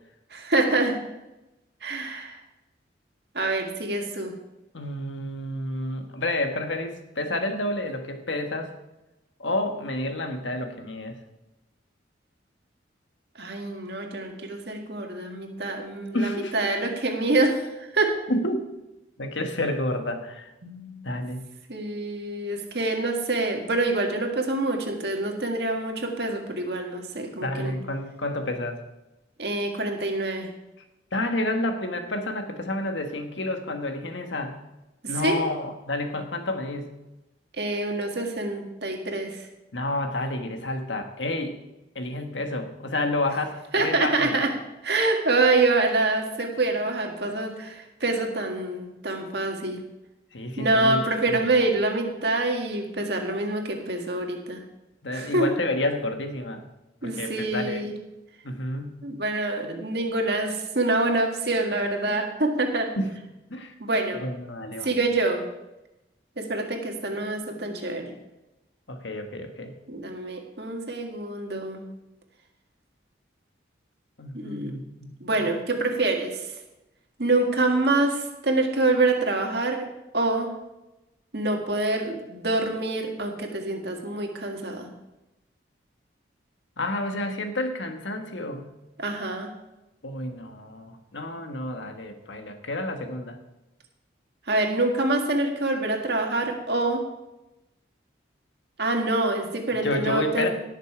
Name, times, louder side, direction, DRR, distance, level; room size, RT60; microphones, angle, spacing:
voice 1, 0.3-1.0 1.8-2.4 3.3-4.3 13.4-18.1 20.6-21.1 21.7-27.7 29.4-30.5 35.2-35.4 37.6-39.5 43.7-44.5 44.8-49.8 50.6-54.6 55.1-55.5 57.0-57.9 59.0-62.9 63.8-64.2 64.8-65.5 66.4-68.1 69.9-71.8 74.3-74.7 75.2-76.5 77.2-79.9 80.1-80.5 81.3-84.9 89.0-89.5 94.5-97.0 98.8-100.5, right 2 dB, 60° right, 2 dB, 1.9 m, -26 dB
voice 2, 4.7-8.7 9.4-11.2 16.1-16.5 18.3-18.6 19.2-20.5 21.0-21.4 27.4-28.8 31.1-34.6 35.1-36.9 39.7-41.6 41.9-44.4 50.3-51.0 51.3-51.4 55.0-56.6 57.0-57.9 58.4-59.0 63.0-63.1 63.5-63.7 64.2-64.9 68.9-69.7 74.2-75.6 86.8-88.7 90.0-93.4 99.8-100.5, left 1 dB, 80° left, 5 dB, 1.5 m, -30 dB
17.5 x 6.7 x 5.0 m, 0.97 s
head